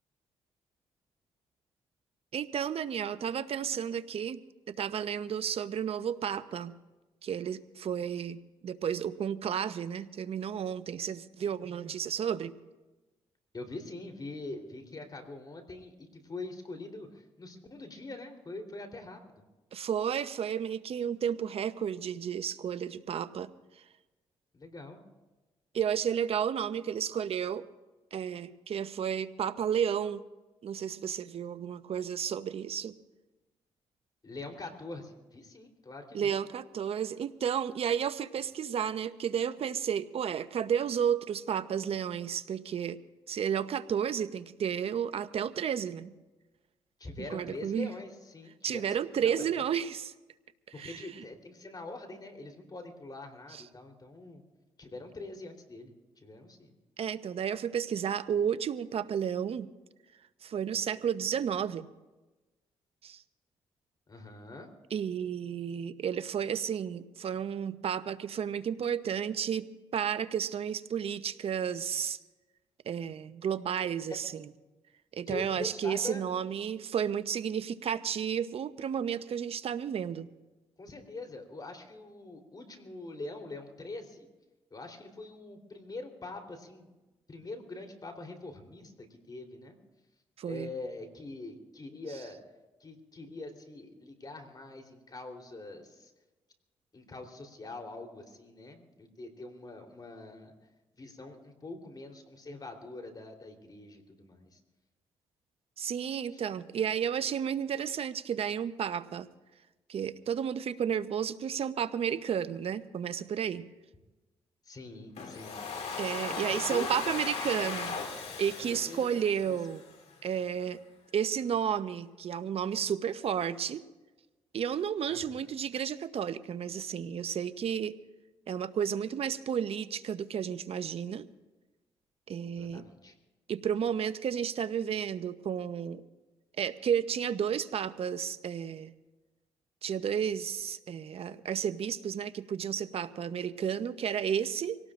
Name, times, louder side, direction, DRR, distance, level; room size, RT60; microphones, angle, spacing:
voice 1, 2.3-4.4 4.7-6.7 7.2-8.4 8.6-12.5 19.7-23.5 25.7-27.6 28.1-30.2 30.6-32.9 36.1-43.0 43.3-46.1 47.3-47.9 48.6-50.1 50.8-51.0 57.0-59.7 60.4-61.9 63.0-63.2 64.9-69.6 69.9-72.2 72.8-74.3 75.1-80.3 90.4-90.7 105.8-109.3 109.9-113.6 116.0-117.9 118.4-119.8 120.2-120.8 121.1-123.8 124.5-128.0 128.5-131.3 132.3-132.8 133.5-136.0 136.6-138.9 139.8-144.8, right 8 dB, 60° right, 13 dB, 0.8 m, -32 dB
voice 2, 13.5-19.2 24.5-25.0 34.2-36.4 47.0-49.5 50.7-54.4 54.8-56.7 64.1-64.7 74.1-74.2 75.3-76.3 80.8-84.3 84.7-87.0 87.3-89.8 90.4-92.4 92.8-96.1 96.9-100.5 101.0-104.6 106.3-106.4 114.6-115.6 116.3-117.9 118.9-119.6 125.1-125.5 132.6-133.2, left 2 dB, 35° left, 4 dB, 3.6 m, -44 dB
Domestic sounds home sounds, 115.2-120.1, left 5 dB, 70° left, 2.3 m, -37 dB
25.0 x 18.0 x 2.5 m, 1.1 s
supercardioid pair, 55°, 11 cm